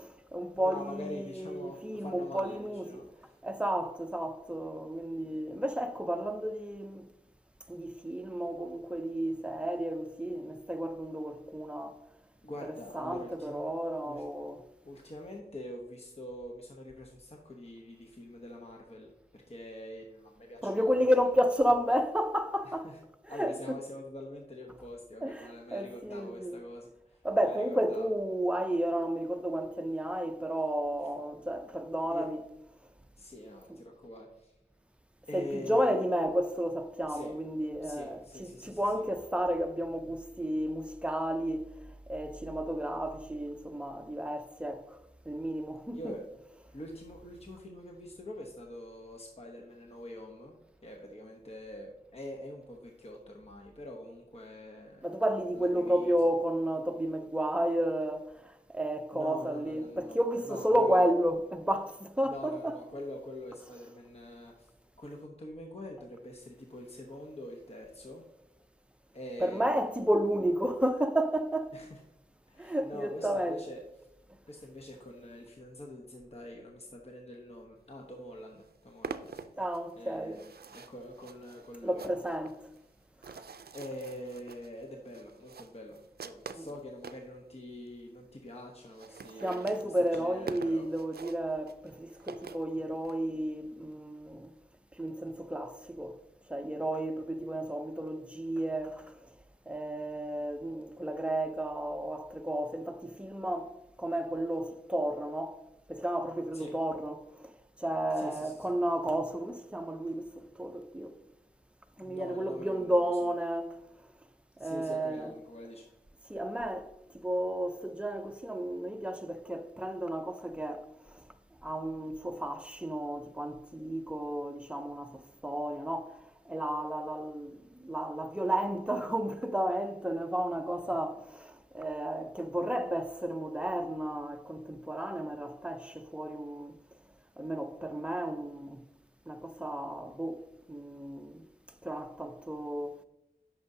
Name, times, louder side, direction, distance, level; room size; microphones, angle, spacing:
voice 1, 0.0-3.1 3.4-7.1 7.7-12.0 12.6-14.6 20.6-22.9 23.3-23.8 25.2-26.6 27.2-32.4 35.3-41.7 42.1-45.0 45.3-46.1 55.0-58.3 58.7-62.8 69.4-71.7 72.6-73.6 79.6-80.4 81.8-82.6 83.3-83.4 86.5-86.7 89.4-94.5 95.0-96.2 96.5-99.0 99.7-105.6 105.9-107.2 107.8-111.1 112.0-113.7 114.6-115.3 116.3-116.9 117.2-120.9 121.6-126.2 126.5-136.8 137.4-138.8 139.3-140.4 140.7-141.4 141.8-143.0, right 1 dB, 5° right, 0.5 m, -32 dB
voice 2, 0.5-3.4 12.4-13.7 14.1-14.2 14.8-20.9 21.4-21.5 22.6-23.0 23.3-28.1 32.1-32.3 33.2-34.5 35.3-36.1 37.1-37.4 37.8-39.0 45.9-46.3 46.7-50.5 50.8-55.1 55.5-56.2 59.1-60.2 60.4-61.1 62.2-64.7 65.0-68.2 69.1-70.1 71.7-72.0 72.5-73.8 74.5-79.5 80.0-82.0 83.7-90.8 106.5-106.7 108.1-108.8 112.0-113.3 114.6-115.9, left 1 dB, 40° left, 0.9 m, -45 dB
sound 1, 78.1-78.2 78.4-87.3 87.9-88.0 88.2-88.3 88.5-88.6 88.8-93.2, right 6 dB, 85° right, 0.4 m, -46 dB
9.2 x 6.1 x 2.7 m
wide cardioid pair, 65°, 16 cm